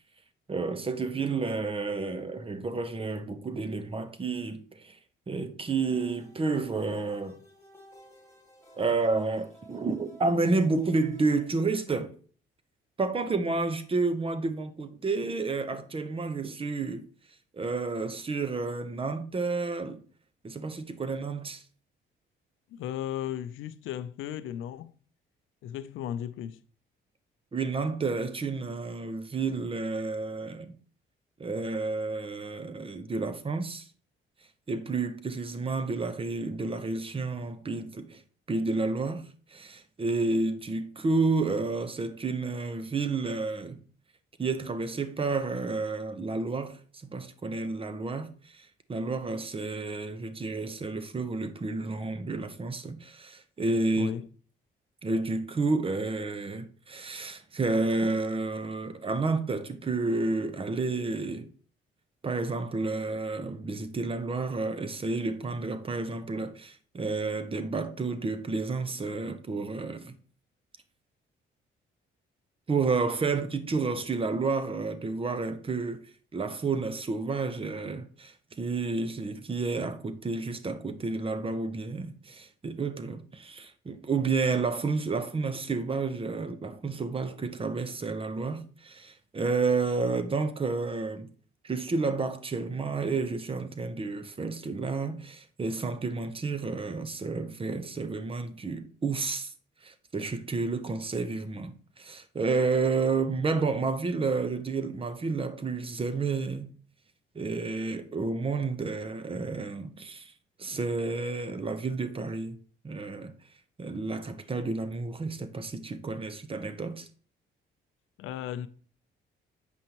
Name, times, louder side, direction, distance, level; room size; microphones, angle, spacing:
voice 1, 0.5-5.0 5.3-7.4 8.7-12.1 13.0-17.1 17.5-20.0 20.4-21.6 27.5-30.8 31.4-33.9 34.7-38.2 38.5-43.8 44.4-54.1 55.0-61.5 62.2-70.1 72.7-91.3 91.6-99.5 99.8-106.7 107.3-110.3 110.6-112.6 112.8-113.3 113.8-117.1, right 3 dB, 30° right, 0.8 m, -30 dB
sound 1, 5.8-11.5, right 1 dB, 15° left, 1.6 m, -55 dB
voice 2, 22.7-24.9 25.6-26.6 54.0-54.3 118.2-118.7, left 10 dB, 85° left, 0.5 m, -35 dB
8.0 x 5.3 x 2.9 m
cardioid pair, 90°, 20 cm